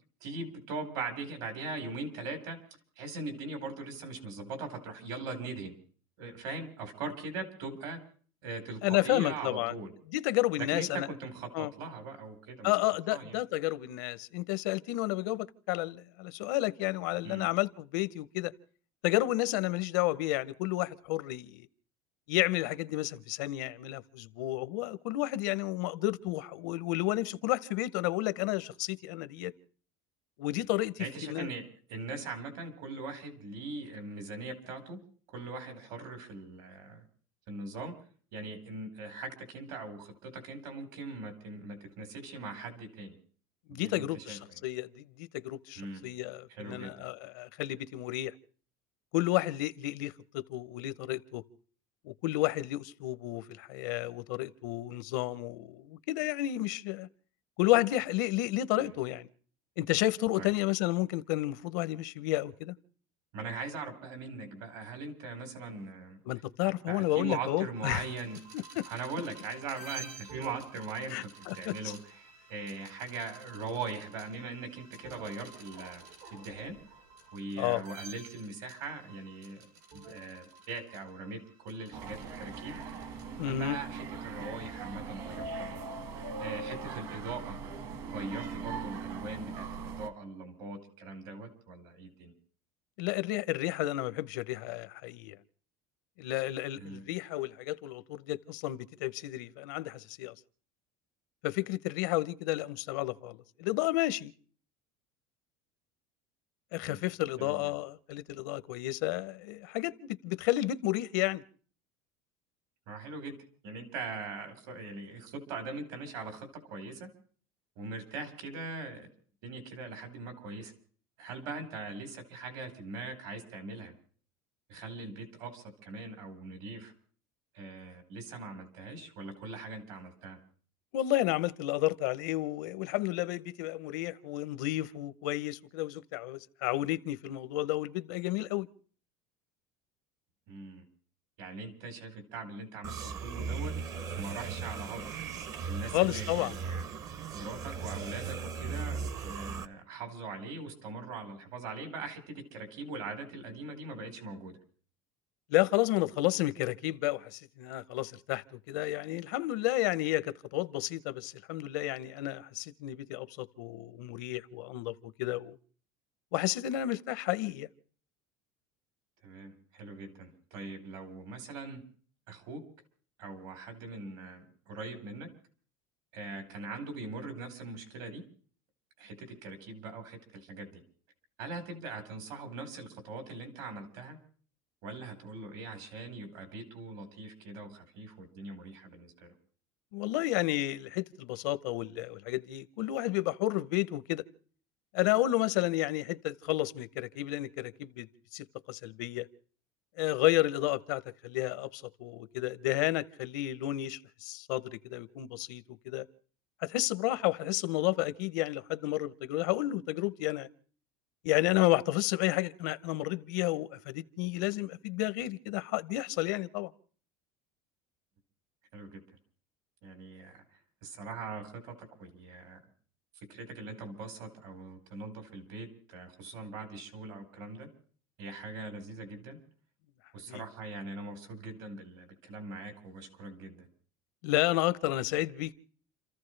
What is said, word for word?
تيجي بتقعد بعد بعديها يومين تلاتة تحس إن الدنيا برضه لسه مش متضبّطة، فتروح يالّا ندهن آآ فاهم؟ أفكار كده بتبقى آآ أنا تلقائية فاهمك على طبعًا، طول، دي تجارب لكن الناس أنت أنا كنت مخطط آه. لها بقى وكده آه، آه، مضبّط ده لها ده يعني. تجارب الناس، أنت سألتني وأنا باجاوبك على ال على سؤالك يعني وعلى اللي أنا إمم. عملته في بيتي وكده، تجارب الناس أنا ما ليش دعوة بيها، يعني كل واحد حُر ي يعمل الحاجات دي مثلًا في ثانية، يعملها في أسبوع، هو كل واحد يعني ومقدرته وح وال واللي هو نِفْسه كل واحد في بيته، أنا باقول لك أنا شخصيتي أنا ديّة، ودي طريقتي يعني أنتِ في شايفة إن إن الناس عامةً كل واحد ليه الميزانية بتاعته، كل واحد حُر في ال في النظام، يعني إن حاجتك أنت أو خطتك أنت ممكن ما ت ما تتناسبش مع حد تاني، دي دي اللي أنت تجربتي شايفه يعني. الشخصية، دي دي تجربتي إمم، الشخصية في إن حلو أنا جدًا. أ أخلّي بيتي مُريح. كل واحد ليه ليه ليه خطته وليه طريقته، وكل واحد ليه أسلوبه في الحياة وطريقته ونظامه وكده يعني مش كل واحد ليه ح ليه ليه ليه طريقته يعني. أنت شايف طُرق تانية كويس. مثلًا ممكن كان المفروض الواحد يمشّي بيها أو كده؟ ما أنا عايز أعرف بقى منّك بقى، هل أنت مثلًا ما أنت بتعرف أهو بقى أنا في باقول لك أهو. مُعطِّر معيّن أنا باقول لك عايز أعرف بقى أنت في مُعطِّر معيّن كنت بتعمله، آآ حاجة روايح بقى بما إنّك أنت كده غيّرت ال الدهان و آه. وقلّلت المساحة يعني ب بِعت أو رميت كل الحاجات الكراكيب، هل اهم. بقى حتّة الروايح عامةً غيّرتها، آآ حتّة الإضاءة غيّرت برضه الألوان بتاعة الإضاءة، اللمبات، الكلام دوّة والّا إيه الدنيا؟ لأ الريح الريحة ده أنا ما باحبش الريحة حقيقي يعني. ال ال ال إمم. الريحة والحاجات والعطور ديّة أصلًا بتتعب صدري، فأنا عندي حساسية أصلًا. ففكرة الريحة ودي كده لأ مستبعدة خالص. الإضاءة ماشي. إمم، خفِّفت حلو جدًا. الإضاءة، خلّيت الإضاءة كويسة، آآ حاجات بت بتخلّي البيت مُريح يعني. آه، حلو جدًا، يعني أنت خ يعني الخطة أدام أنت ماشي على خطة كويسة ومرتاح كده، الدنيا كده إلى حدٍ ما كويسة. هل بقى أنت لسه في حاجة في دماغك عايز تعملها تخلّي البيت أبسط كمان أو نضيف، آآ، لسه ما عملتهاش والّا كل حاجة أنت عملتها؟ والله أنا عملت اللي قدرت عليه و والحمد لله بقى بيتي بقى مُريح ونضيف وكويس وكده وزوجتي عاوز عاونتني في الموضوع ده والبيت بقى جميل أوي. إمم، يعني أنت شايف التعب اللي أنت عملته كله دوّة ما راحش على الهدر، الناس خالص اللي طبعًا. يعني مراتك وأولادك وكده آآ، حافظوا عليه واستمروا على الحفاظ عليه، بقى حتّة الكراكيب والعادات القديمة دي ما بقتش موجودة. لأ خلاص ما أنا اتخلّصت من الكراكيب بقى وحسّيت إن أنا خلاص ارتحت وكده، يعني الحمد لله يعني هي كانت خطوات بسيطة، بس الحمد لله يعني أنا حسّيت إن بيتي أبسط ومُريح وأنضف وكده و وحسّيت إن أنا مرتاح حقيقي يعني. تمام، حلو جدًا. طيب لو مثلًا أخوك أو حد من آه، قريب منك آآ، كان عنده بيمُر بنفس المشكلة دي، حتّة الكراكيب بقى وحتّة الحاجات دي، هل هتبدأ هتنصحه بنفس الخطوات اللي أنت عملتها والّا هتقول له إيه عشان يبقى بيته لطيف كده وخفيف والدنيا مريحة بالنسبة له؟ والله يعني حتّة البساطة وال والحاجات دي، كل واحد بيبقى حُر في بيته وكده. أنا هاقول له مثلًا يعني حتّة تتخلّص من الكراكيب، لإن الكراكيب بت بتسيب طاقة سلبية، آآ غيّر الإضاءة بتاعتك خلّيها أبسط وكده، دهانك خلّيه لون يشرح الصدر كده ويكون بسيط وكده، هتحس براحة وهتحس بنضافة أكيد يعني لو حد مَر بالتجربة هاقول له تجربتي أنا، يعني أنا ما باحتفظش بأي حاجة أنا أنا مرّيت بيها وأفادتني لازم أفيد بيها غيري كده ح بيحصل يعني طبعًا. حلو جدًا. يعني الصراحة خططك وفكرتك اللي أنت تبسّط أو تنضّف البيت خصوصًا بعد الشغل أو الكلام ده، هي حاجة لذيذة جدًا. حبيبي. والصراحة يعني أنا مبسوط جدًا بال بالكلام معاك وباشكرك جدًا. لا أنا أكتر، أنا سعيد بيك.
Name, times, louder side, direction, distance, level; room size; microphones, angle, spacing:
voice 1, 0.2-2.6 3.0-5.7 6.2-8.0 8.4-9.9 10.7-12.8 13.1-13.4 17.2-17.5 30.6-30.7 31.0-35.0 35.3-37.0 37.5-37.9 38.3-43.2 43.7-44.4 45.7-46.0 46.5-46.9 58.8-58.9 60.4-60.5 63.3-66.2 66.6-68.4 68.9-76.0 76.3-76.8 77.3-79.7 79.9-82.8 83.5-85.8 86.4-87.6 88.1-92.3 96.8-97.0 106.8-107.0 107.4-107.7 112.9-113.4 113.6-117.1 117.8-119.1 119.4-120.7 121.2-123.9 124.7-126.9 127.5-130.4 140.5-140.9 141.4-143.7 144.1-145.1 145.6-146.8 147.4-154.6 169.2-171.8 172.3-172.6 173.2-175.3 176.1-178.2 179.0-180.8 181.4-184.2 184.8-189.3 218.7-219.0 219.8-220.4 220.8-222.6 223.3-227.7 228.2-229.4 230.1-233.7, right 3 dB, 70° right, 4.3 m, -41 dB
voice 2, 8.8-9.8 10.1-11.1 11.5-11.7 12.6-18.5 19.0-21.7 22.3-29.5 30.4-31.5 43.7-48.3 49.1-51.4 52.0-57.1 57.6-59.3 59.8-62.8 66.2-68.0 68.5-68.9 71.1-71.9 77.6-77.8 83.4-83.8 93.0-95.4 96.2-100.3 101.4-104.3 106.7-111.4 130.9-138.7 145.9-146.6 155.5-165.6 166.3-167.7 189.9-194.2 194.9-199.3 200.0-206.1 206.6-210.5 211.2-216.7 230.3-230.4 234.2-235.5, left 17 dB, 85° left, 0.8 m, -31 dB
sound 1, 67.7-83.7, right 4 dB, 85° right, 7.4 m, -51 dB
sound 2, 81.9-90.1, right 5 dB, 55° right, 1.8 m, -40 dB
sound 3, 142.8-149.7, right 6 dB, 35° right, 0.7 m, -37 dB
30.0 x 14.5 x 3.3 m
cardioid pair, 155°, 9 cm